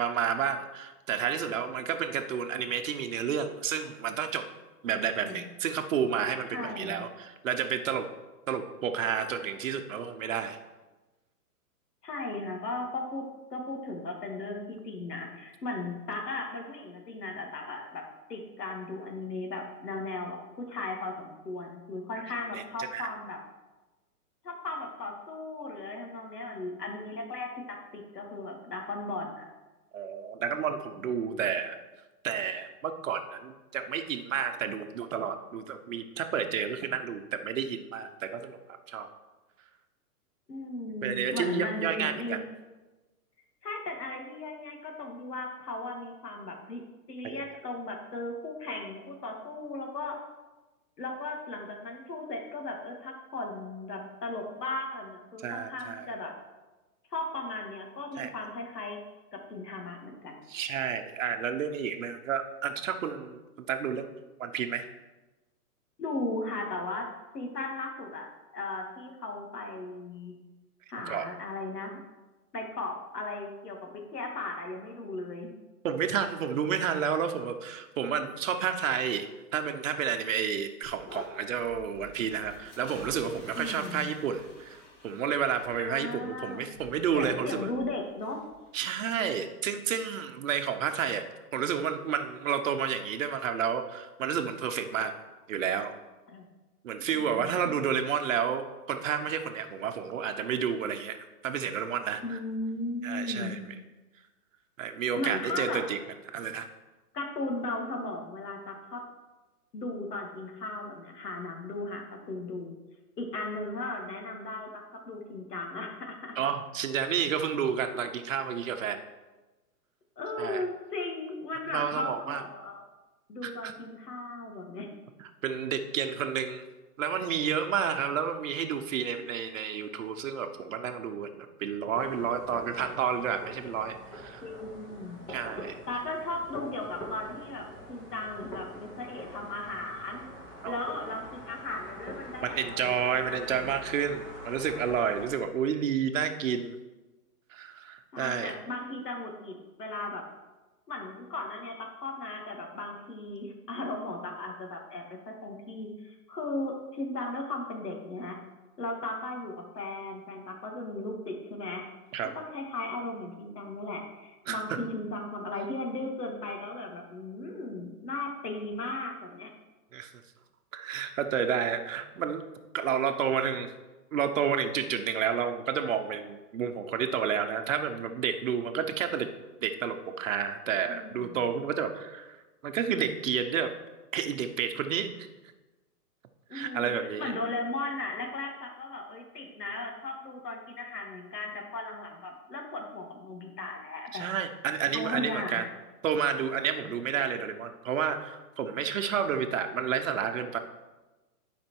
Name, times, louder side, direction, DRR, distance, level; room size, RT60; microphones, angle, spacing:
voice 1, 0.0-4.5 4.8-8.1 8.5-10.6 22.5-23.1 29.9-31.8 32.2-38.6 38.9-39.1 41.0-42.4 47.2-47.4 55.4-56.1 58.2-58.3 60.5-63.4 63.7-64.1 64.4-64.9 71.1-71.3 75.8-87.7 88.7-91.3 91.5-95.1 95.5-95.9 96.8-102.4 103.0-103.6 104.8-106.0 106.3-106.7 116.4-119.0 120.4-120.6 121.7-122.4 123.4-123.7 125.4-126.6 127.0-134.5 135.3-135.8 140.6-140.8 142.4-146.7 147.5-148.6 162.1-162.3 164.5-164.8 169.9-170.1 170.7-172.4 172.7-173.7 174.1-179.3 179.6-182.4 182.6-183.7 184.1-185.3 186.5-187.3 194.1-195.7 196.0-200.6, right 8 dB, 55° right, 7 dB, 0.9 m, -30 dB
voice 2, 5.0-5.5 6.5-7.0 12.0-13.2 13.5-18.0 18.3-23.4 24.4-29.5 40.5-42.4 43.6-46.8 47.1-50.2 51.0-56.3 57.1-59.0 59.5-60.4 66.0-67.1 67.3-70.3 70.9-72.0 72.5-75.5 83.5-84.1 85.8-86.6 87.1-88.4 96.3-96.5 97.1-97.7 102.2-103.6 105.1-105.8 107.1-109.0 109.7-112.7 113.2-116.3 120.2-122.8 123.3-124.9 134.4-135.2 135.9-140.3 140.6-143.7 148.1-150.2 150.9-158.4 158.8-161.9 162.4-169.5 180.9-181.4 186.5-194.3 194.9-195.7, left 2 dB, 80° left, 1 dB, 2.3 m, -36 dB
sound 1, 80.8-89.1, left 1 dB, 30° left, 1.8 m, -50 dB
sound 2, 131.9-145.3, equal, 10° left, 0.8 m, -44 dB
10.5 x 5.0 x 4.6 m, 1.1 s
hypercardioid pair, 160°, 47 cm